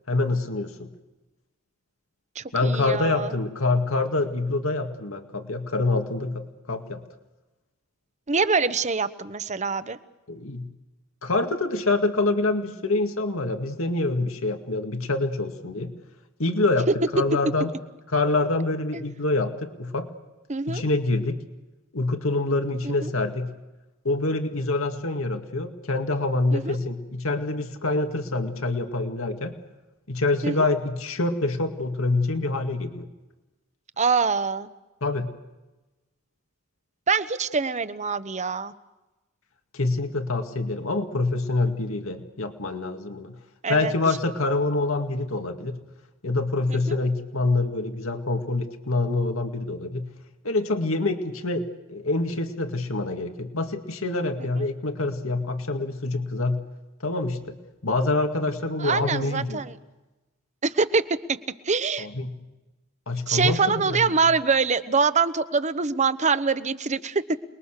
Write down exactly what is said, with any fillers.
Hemen ısınıyorsun. Çok Ben iyi karda ya. yaptım. Kar, karda, igloda yaptım ben kamp ya. Karın altında kamp, kamp yaptım. Niye böyle bir şey yaptın mesela abi? Karda da dışarıda kalabilen bir sürü insan var ya. Biz de niye öyle bir şey yapmayalım? Bir challenge olsun diye. İglo yaptık. Karlardan karlardan böyle bir iglo yaptık ufak. Hı hı, İçine girdik. Uyku tulumlarının hı içine hı, serdik. O böyle bir izolasyon yaratıyor. Kendi havan, hı hı, nefesin. İçeride de bir su kaynatırsan bir çay yapayım derken hı içerisi hı. gayet bir tişörtle, şortla oturabileceğin bir hale geliyor. Aa, Tabii. ben hiç denemedim abi ya. Kesinlikle tavsiye ederim ama profesyonel biriyle yapman lazım bunu. Belki Evet. varsa karavanı olan biri de olabilir. Ya da Hı hı, profesyonel ekipmanları böyle güzel konforlu ekipmanları olan biri de olabilir. Öyle çok yemek içme endişesi de taşımana gerek yok. Basit bir şeyler yap hı ya. Bir hı. ekmek arası yap. Akşam da bir sucuk kızart. Tamam işte. Bazen arkadaşlar oluyor. Abi Aynen ne yiyeceğim? zaten. Abi aç Şey kalmazsın falan ki oluyor yani. mu abi böyle doğadan topladığınız mantarları getirip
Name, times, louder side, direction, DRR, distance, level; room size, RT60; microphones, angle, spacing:
voice 1, 0.1-0.9 2.5-7.0 10.3-10.7 11.2-15.9 16.4-17.7 18.1-20.1 20.7-21.4 21.9-23.5 24.0-29.5 30.1-33.1 35.0-35.3 39.7-43.4 43.7-45.8 46.2-50.1 50.4-56.6 57.0-57.6 57.8-59.6 62.0-62.4 63.1-64.2, left 2 dB, 85° left, 5 dB, 2.1 m, -26 dB
voice 2, 2.4-3.3 8.3-10.0 20.5-20.8 22.8-23.1 26.5-26.8 30.4-30.5 34.0-34.7 37.1-38.7 43.6-43.9 46.7-47.0 58.8-59.7 60.6-61.0 61.3-61.4 61.7-62.1 63.3-67.2, right 5 dB, 35° right, 13 dB, 1.0 m, -24 dB
28.0 x 21.5 x 6.7 m, 1.1 s
head